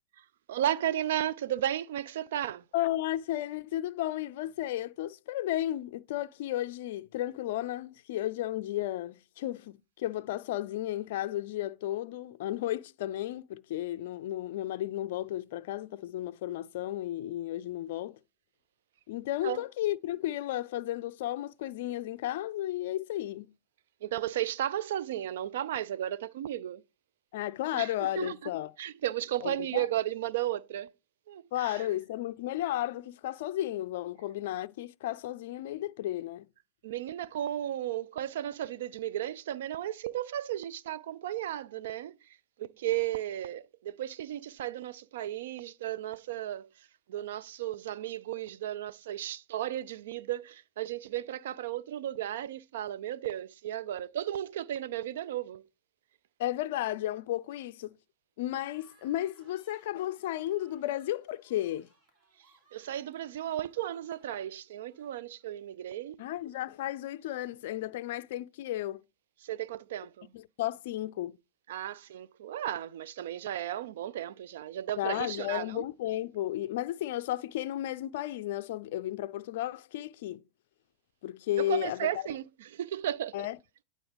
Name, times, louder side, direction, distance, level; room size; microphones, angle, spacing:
voice 1, 0.2-2.6 19.4-19.6 24.0-26.8 27.7-27.9 28.2-28.5 28.8-30.9 31.3-31.9 36.8-42.2 42.6-46.7 47.1-55.7 62.7-66.2 69.4-70.3 71.7-75.9 81.6-83.5, right 12 dB, 70° right, 0.4 m, -34 dB
voice 2, 2.7-18.2 19.1-23.5 27.3-28.7 29.4-29.9 31.5-36.5 56.4-57.9 58.4-61.9 66.2-69.0 70.3-71.4 75.0-80.4 81.2-82.2 83.3-83.6, left 14 dB, 60° left, 0.3 m, -33 dB
sound 1, 58.6-65.5, right 2 dB, 45° right, 3.0 m, -66 dB
9.1 x 3.6 x 5.1 m
hypercardioid pair, 105°, 0 cm